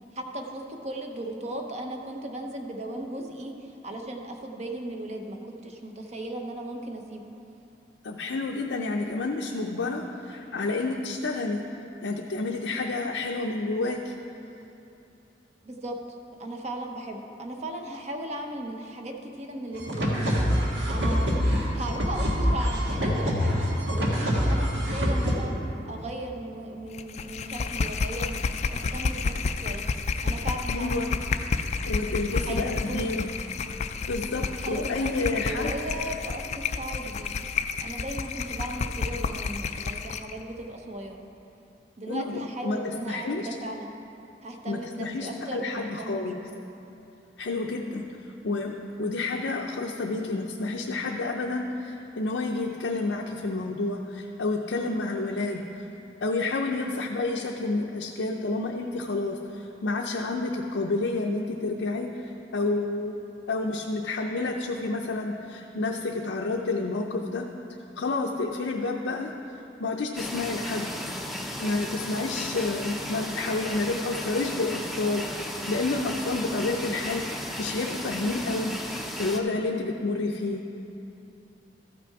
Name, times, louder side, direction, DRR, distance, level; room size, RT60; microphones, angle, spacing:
voice 1, 0.1-7.2 15.6-16.0 16.4-20.3 20.9-21.3 21.7-25.6 25.8-29.8 30.2-31.2 32.3-33.0 34.5-37.5 37.8-41.2 42.0-43.9 44.4-46.4, right 1 dB, 40° right, 3 dB, 0.8 m, -36 dB
voice 2, 8.0-11.6 12.0-14.1 30.7-31.1 31.8-33.3 34.1-35.7 42.1-43.5 44.7-46.4 47.4-48.1 48.4-55.9 56.2-63.2 63.5-67.5 68.0-69.3 69.8-70.9 71.6-78.8 79.2-80.6, left 3 dB, 90° left, 0 dB, 0.5 m, -29 dB
sound 1, 19.7-25.4, equal, 80° right, 1.5 m, -25 dB
sound 2, 26.9-40.3, left 4 dB, 40° left, 0.3 m, -30 dB
sound 3, 70.2-79.4, equal, ahead, 0.6 m, -35 dB
14.0 x 6.0 x 4.7 m, 2.8 s
head